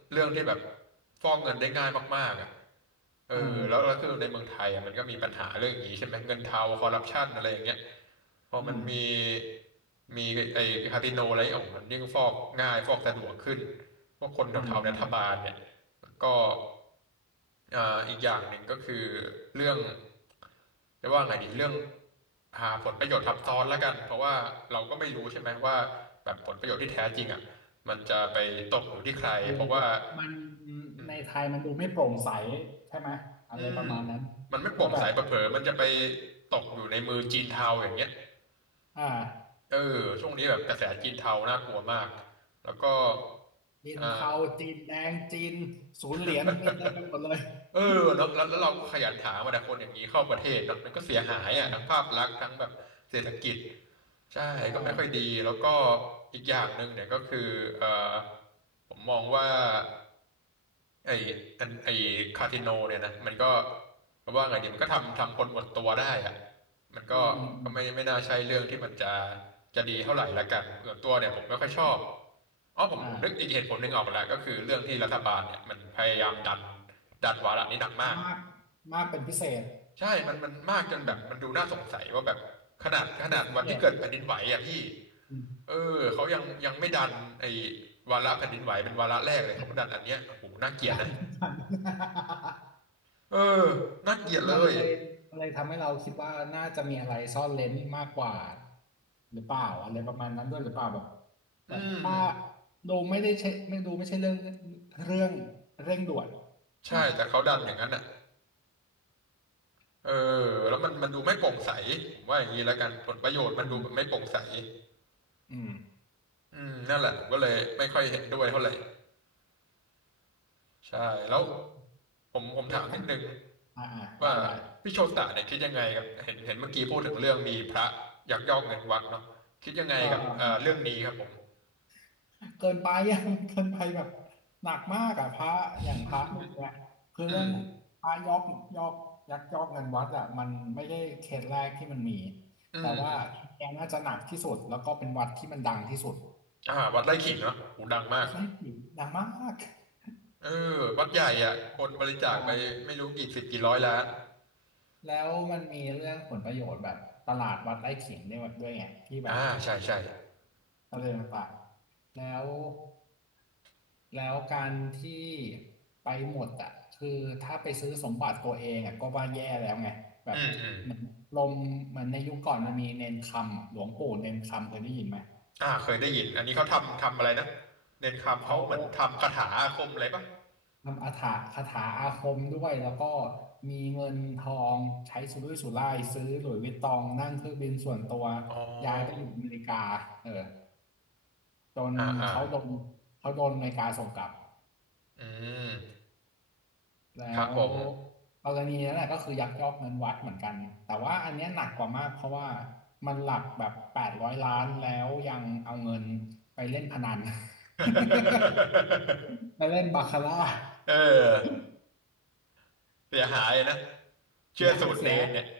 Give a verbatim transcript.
เรื่องที่แบบฟอกเงินได้ง่ายมากๆอ่ะเออแล้วแล้วคือในเมืองไทยอ่ะมันก็มีปัญหาเรื่องนี้ใช่ไหมเงินเทาคอร์รัปชันอะไรอย่างเงี้ยพอมันมีมีไอ้คาสิโนอะไรออกมันยิ่งฟอกง่ายฟอกสะดวกขึ้นพวกคนแถวๆรัฐบาลเนี่ยก็อ่าอีกอย่างหนึ่งก็คือเรื่องจะว่าไงดีเรื่องหาผลประโยชน์ทับซ้อนแล้วกันเพราะว่าเราก็ไม่รู้ใช่ไหมว่าแบบผลประโยชน์ที่แท้จริงอ่ะมันจะไปตกอยู่ที่ใครเพราะว่ามันในไทยมันดูไม่โปร่งใสใช่ไหมอะไรประมาณนั้นมันไม่โปร่งใสเผลอๆมันจะไปตกอยู่ในมือจีนเทาอย่างเงี้ยอ่าเออช่วงนี้แบบกระแสจีนเทาน่ากลัวมากแล้วก็จีนเทาจีนแดงจีนศูนย์เหรียญอะไรกันหมดเลยเออแล้วแล้วเราขยันถามมาแต่คนอย่างนี้เข้าประเทศมันก็เสียหายอ่ะทั้งภาพลักษณ์ทั้งแบบเศรษฐกิจใช่ก็ไม่ค่อยดีแล้วก็อีกอย่างหนึ่งเนี่ยก็คือเออผมมองว่าไอ้ไอ้คาสิโนเนี่ยนะมันก็ว่าไงดีมันก็ทำทำคนหมดตัวได้อ่ะมันก็ก็ไม่ไม่น่าใช่เรื่องที่มันจะจะดีเท่าไหร่ละกันส่วนตัวเนี่ยผมไม่ค่อยชอบอ๋อผมนึกอีกเหตุผลหนึ่งออกมาแล้วก็คือเรื่องที่รัฐบาลเนี่ยมันพยายามดันดันวาระนี้หนักมากมากเป็นพิเศษใช่มันมันมากจนแบบมันดูน่าสงสัยว่าแบบขนาดขนาดวันที่เกิดแผ่นดินไหวอ่ะพี่เออเขายังยังไม่ดันไอ้วาระแผ่นดินไหวเป็นวาระแรกเลยเขาดันอันเนี้ยโอ้โหน่าเกลียดนะเออน่าเกลียดเลยอะไรทำให้เราคิดว่าน่าจะมีอะไรซ่อนเร้นมากกว่าหรือเปล่าอะไรประมาณนั้นด้วยหรือเปล่าแบบถ้าดูไม่ได้ใช่ไม่ดูไม่ใช่เรื่องเรื่องเร่งด่วนใช่แต่เขาดันอย่างนั้นอ่ะเออแล้วมันมันดูไม่โปร่งใสผมว่าอย่างนี้แล้วกันผลประโยชน์มันดูแบบไม่โปร่งใสอืมอืมนั่นแหละผมก็เลยไม่ค่อยเห็นด้วยเท่าไหร่ใช่แล้วผมผมถามนิดนึงว่าพี่โชตะเนี่ยคิดยังไงกับเห็นเห็นเมื่อกี้พูดถึงเรื่องมีพระยักยอกเงินวัดเนาะคิดยังไงกับเรื่องนี้ครับผมเกินไปยังเกินไปแบบหนักมากอะพระอย่างพระเนี่ยคือเรื่องพระยอกยอกยักยอกเงินวัดอะมันไม่ได้เคสแรกที่มันมีแต่ว่าแกน่าจะหนักที่สุดแล้วก็เป็นวัดที่มันดังที่สุดอ่าวัดไร่ขิงเนาะโหดังมากไร่ขิงดังมากเออวัดใหญ่อ่ะคนบริจาคไปไม่รู้กี่สิบกี่ร้อยล้านแล้วมันมีเรื่องผลประโยชน์แบบตลาดวัดไร่ขิงด้วยด้วยไงที่แบบอ่าใช่ใช่อะไรต่างๆแล้วแล้วการที่ไปหมดอ่ะคือถ้าไปซื้อสมบัติตัวเองอ่ะก็ว่าแย่แล้วไงแบบมันลมเหมือนในยุคก่อนมันมีเนนคำหลวงปู่เนนคำเคยได้ยินไหมอ่าเคยได้ยินอันนี้เขาทำทำอะไรนะเนนคำเขาเหมือนทำคาถาอาคมอะไรปะทำอาถาคาถาอาคมด้วยแล้วก็มีเงินทองใช้สุรุ่ยสุร่ายซื้อหลุยส์วิตตองนั่งเครื่องบินส่วนตัวย้ายไปอยู่อเมริกาเออจนเขาโดนเขาโดนอเมริกาส่งกลับอืมแล้วกรณีนั้นแหละก็คือยักยอกเงินวัดเหมือนกันแต่ว่าอันนี้หนักกว่ามากเพราะว่ามันหลักแบบแปดร้อยล้านแล้วยังเอาเงินไปเล่นพนันไปเล่นบาคาร่าเออเสียหายนะเชื่อสูตรเนนเนี่ย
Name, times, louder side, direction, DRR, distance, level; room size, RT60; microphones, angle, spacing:
voice 1, 0.1-0.6 1.2-2.5 3.3-7.7 8.5-9.4 10.1-13.7 14.3-15.5 16.2-16.6 17.7-19.9 21.0-21.8 22.5-25.9 26.3-27.4 27.9-30.0 31.0-31.1 33.6-34.1 34.5-36.2 36.5-38.1 39.7-42.1 42.6-43.2 44.0-44.2 46.1-46.9 47.7-52.7 53.1-53.5 54.3-56.0 56.3-58.2 59.0-59.8 61.0-63.6 64.3-66.3 66.9-67.4 67.6-69.4 69.7-72.0 72.8-76.8 77.2-78.2 80.0-82.3 82.8-84.9 85.7-87.7 88.1-91.1 93.3-94.8 101.7-102.3 106.8-108.0 110.0-114.7 116.5-118.8 120.9-121.5 122.3-123.3 124.2-124.5 124.8-127.9 128.3-129.2 129.6-131.3 135.8-136.2 137.3-137.6 142.7-143.2 146.6-148.3 150.4-154.1 159.3-160.1 170.3-170.8 175.6-177.4 178.0-180.2 188.5-189.1 192.0-192.4 195.2-195.8 197.3-197.9 207.8-209.0 210.9-211.4 213.1-213.8 214.6-215.4, right 3 dB, 65° right, 3 dB, 5.3 m, -29 dB
voice 2, 3.3-3.7 8.6-8.9 14.5-15.1 29.4-29.9 30.1-34.3 34.8-35.1 39.0-39.3 43.8-47.5 47.8-48.0 51.5-51.8 54.7-55.0 67.1-67.8 73.0-73.2 78.0-78.5 78.8-79.7 81.0-81.2 83.3-83.8 85.3-85.5 90.9-92.6 94.2-95.0 95.3-98.6 99.3-101.1 101.7-102.3 102.8-106.4 106.9-107.1 113.6-113.9 115.5-115.8 121.4-121.6 122.7-123.1 123.8-124.6 130.0-130.6 131.9-132.1 132.4-134.1 134.6-136.8 137.2-137.7 138.0-142.4 142.8-146.2 148.2-149.7 150.0-150.2 152.3-152.7 155.0-159.4 160.9-161.6 162.2-162.8 164.1-165.6 166.1-170.0 170.3-170.4 170.8-175.3 178.5-178.9 180.8-188.5 188.8-190.5 191.8-192.8 193.2-194.4 197.2-197.9 198.4-202.7 203.0-206.3 206.6-208.5 209.3-210.7 211.4-211.6 214.6-215.3, left 2 dB, 20° left, 0 dB, 3.5 m, -34 dB
29.0 x 17.0 x 9.4 m, 0.66 s
head